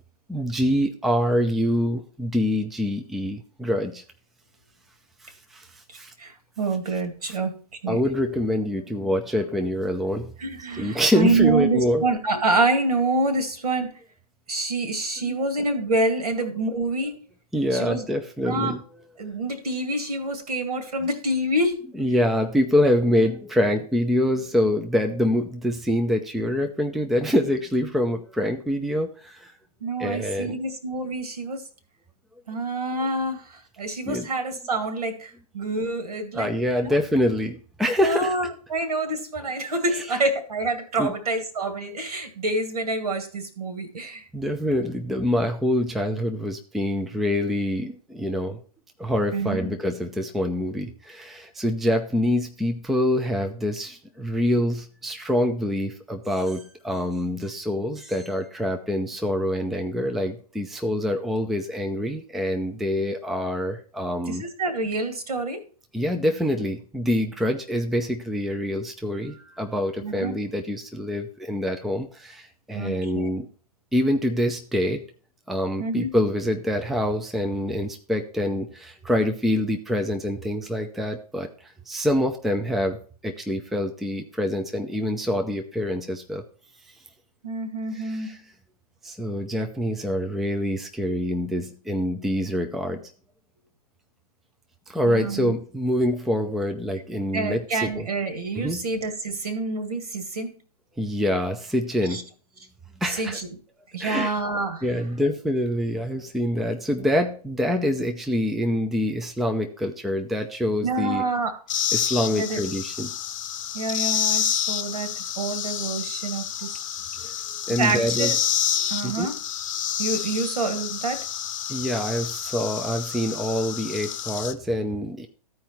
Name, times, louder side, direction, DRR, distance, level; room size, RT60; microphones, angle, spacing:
voice 1, 0.3-4.0 5.2-6.1 7.9-10.3 10.8-12.0 15.2-15.4 17.5-18.8 22.0-29.5 30.0-30.6 34.0-34.3 36.3-38.3 41.0-41.1 44.3-48.6 49.0-64.4 65.9-73.5 73.9-75.0 75.5-83.0 83.2-86.4 87.9-88.4 89.0-93.0 94.9-98.0 98.6-98.8 101.0-102.2 103.0-103.4 104.0-104.3 104.8-111.2 111.9-113.1 117.2-117.3 117.7-118.3 119.0-119.3 121.7-125.3, left 1 dB, ahead, 5 dB, 0.5 m, -25 dB
voice 2, 6.2-8.0 10.4-14.0 14.5-17.2 17.7-18.1 18.4-18.8 19.2-21.8 29.8-31.6 32.5-37.0 38.0-44.3 49.3-49.7 64.3-65.6 70.0-70.4 72.7-73.3 75.8-76.1 87.4-88.4 95.0-95.5 97.3-100.5 102.1-102.2 103.1-103.6 103.9-104.9 110.8-111.6 112.3-112.6 113.7-116.7 117.8-118.4 118.8-119.4 120.0-121.2, right 2 dB, 70° right, 9 dB, 2.2 m, -27 dB
sound 1, 111.7-124.5, left 10 dB, 50° left, 0.8 m, -29 dB
14.0 x 4.7 x 4.3 m, 0.41 s
figure-of-eight pair, 120°, 21 cm